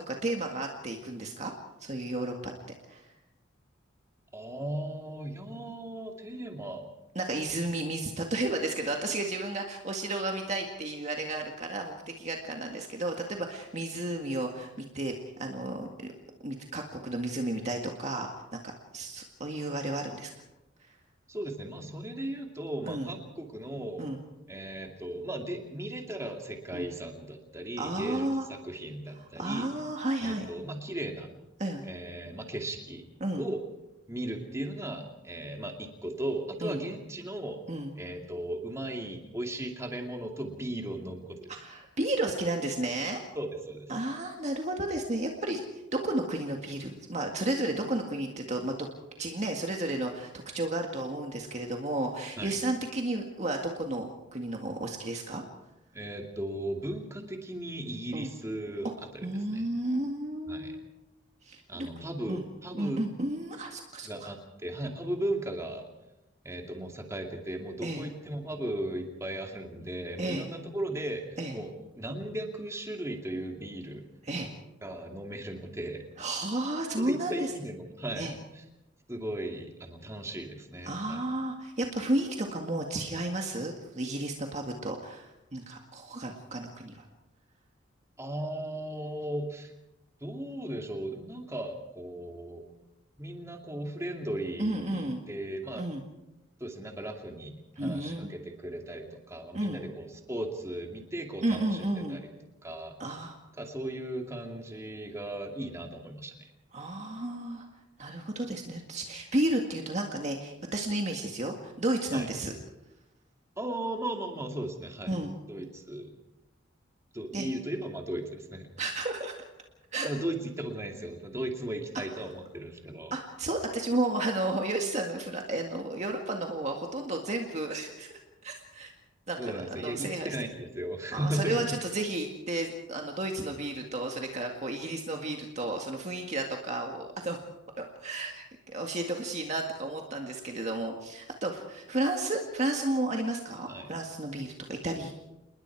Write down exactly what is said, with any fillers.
とかテーマがあっていくんですか？そういうヨーロッパって。ああ、いやー、テーマ、なんか泉、水、例えばですけど、私が自分がお城が見たいっていうあれがあるから、目的があるからなんですけど、例えば湖を見て、あの、み各国の湖見たいとか、なんか、そういうあれはあるんですか？そうですね。まあ、それで言うと、まあ、各うん、国の、うん、えっと、まあ、で、見れたら世界遺うん。産だったり、芸術あ作品だったあ、り、ああ、はいえっと、はい。まあ、綺麗な、うん、えーまあ、景色うん、を見るっていうのが、えーまあ、一個と、あとは現うん、地の、うん。えっと、うまい、美味しい食べ物とビールを飲むことですね。ビールお好きなんですね。そうです、そうです。ああ、なるほどですね。やっぱり、どこの国のビール、まあ、それぞれどこの国っていうと、まあ、どっちね、それぞれの特徴があるとは思うんですけれども、はい。吉さん的にはどこの国の方お好きですか？えっと、文化的にイギリうん。スあたあ、うーりですね。はい。ん。ど、あの、パブ、うん、うん、うん、パブうん、あ、そっかそっがあっか。て、はい、パブ文化が、えっと、もう栄えてて、もうどこ行ってえもパブいっぱいあるんで、え、もういろんなところでええ、もうえ何百種類というビールえ、ええ。が飲めるので、はあ、そうなんでそれいっぱい飲んすね。でも、はい、ええ。すごい、あの、楽しいですね。はい。ああ、やっぱ雰囲気とかも違いますイギリスのパブと、なんか、他が、他の国は。あー、どうでしょう。でもなんか、こう、みんなこう、フレンドうんうリーん。で、まあ、うん。そうですね、なんかラフにうん話しかけてくれたりとか、まあうん。みんなでこう、スポーツ見て、こう、うんう楽しんでんうん。たりとか、あなんかそういう感じがいいなと思いましたね。あ、ああ、なるほどですね。私ビールっていうとなんかね、私のイメージですよ。ドイツなはい。んです。ああ、まあまあまあ、そうですね。はい。うん。ドイツ、ド、ビールといえで、ばまあドイツですね。ただドイツ行ったことないんですよ。ドイツも行きたいとは思ってるんですけど。あ、そう、私も、あの、ヨシさんのフラ、あの、ヨーロッパの方はほとんど全部、なんか、そうなんですよ。いや、あの、制行ってないん覇して。ですよ。ああ、それはちょっとぜひ行って、あの、ドイツのビールと、それからこう、イギリスのビールと、その雰囲気だとかを、あの、教えてほしいなとか思ったんですけれども、あと、フランスフランスもありますか？はい。フランスのビールとか、イタリー。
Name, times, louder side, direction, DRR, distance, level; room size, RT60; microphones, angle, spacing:
voice 1, 0.1-1.5 1.8-2.5 2.9-3.1 7.2-16.1 16.4-20.3 22.9-23.1 24.0-24.2 26.7-26.9 27.8-28.5 29.2-30.5 31.6-31.8 33.2-33.4 36.6-36.8 37.7-37.9 41.6-43.2 43.9-45.6 45.9-48.9 49.2-55.4 58.1-58.3 59.2-60.9 61.4-61.9 62.3-62.4 62.7-64.3 67.8-68.1 70.2-70.5 71.4-71.5 74.3-74.5 76.2-77.5 78.2-78.3 80.9-87.0 94.6-95.2 95.8-96.0 97.8-98.3 99.5-99.8 101.4-102.2 103.0-103.4 106.7-107.7 108.0-112.5 115.1-115.3 117.3-117.5 118.8-119.5 119.9-120.1 121.9-122.0 123.1-128.9 129.3-130.3 131.1-137.4 137.8-145.1, right 1 dB, 35° right, 2 dB, 1.9 m, -32 dB
voice 2, 4.3-6.9 21.3-24.1 24.5-29.7 30.2-31.3 31.8-33.0 33.4-33.6 34.1-37.6 38.0-41.6 43.3-43.9 52.4-52.6 55.9-59.7 60.5-60.7 61.7-63.0 64.0-65.9 66.4-74.0 74.8-76.0 77.0-78.3 78.5-78.6 79.1-81.2 88.2-89.7 90.2-92.6 93.2-95.8 96.6-102.2 102.6-103.2 103.6-106.5 112.1-112.3 113.6-115.2 115.5-116.1 117.1-118.7 120.0-123.1 129.4-131.7 143.7-143.9, right 1 dB, 15° right, 2 dB, 2.5 m, -36 dB
28.5 x 20.5 x 4.7 m, 0.94 s
head